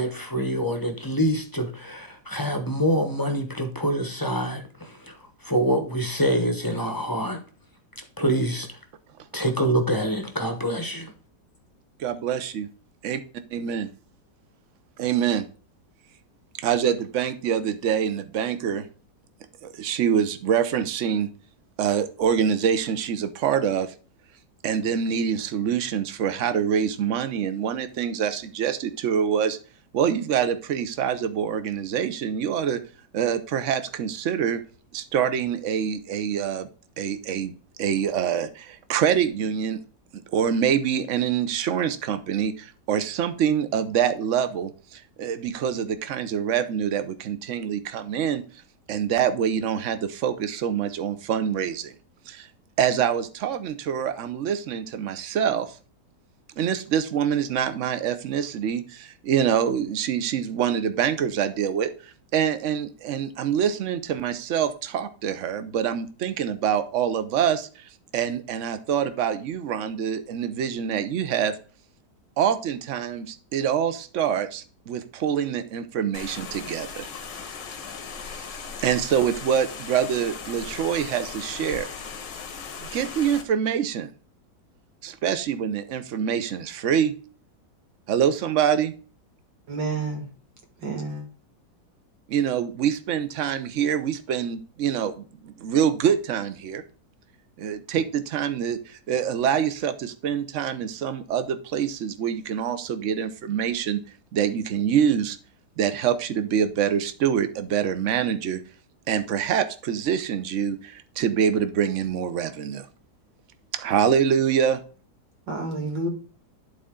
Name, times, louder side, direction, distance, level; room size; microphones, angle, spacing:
voice 1, 0.0-7.4 8.0-8.8 9.3-11.1, right 1 dB, 15° left, 0.8 m, -26 dB
voice 2, 12.0-12.7 13.0-13.2 13.5-13.9 15.0-15.5 16.6-18.9 19.6-21.3 21.8-23.9 24.6-29.6 29.9-32.8 33.1-34.6 34.9-36.7 37.0-37.5 37.8-39.8 40.1-48.4 48.9-51.9 52.3-52.5 52.8-55.7 56.6-61.9 62.3-71.5 72.4-77.1 78.8-81.9 82.9-84.1 85.0-87.1 88.1-88.9 92.3-96.8 97.6-104.0 104.3-105.4 105.8-108.6 109.1-112.9 113.7-114.8, right 8 dB, 55° right, 0.9 m, -25 dB
sound 1, 76.1-83.4, left 6 dB, 75° left, 1.7 m, -38 dB
voice 3, 89.7-90.3 90.8-91.3 115.5-116.1, right 2 dB, 90° right, 2.6 m, -29 dB
11.5 x 4.1 x 3.7 m
omnidirectional pair, 1.9 m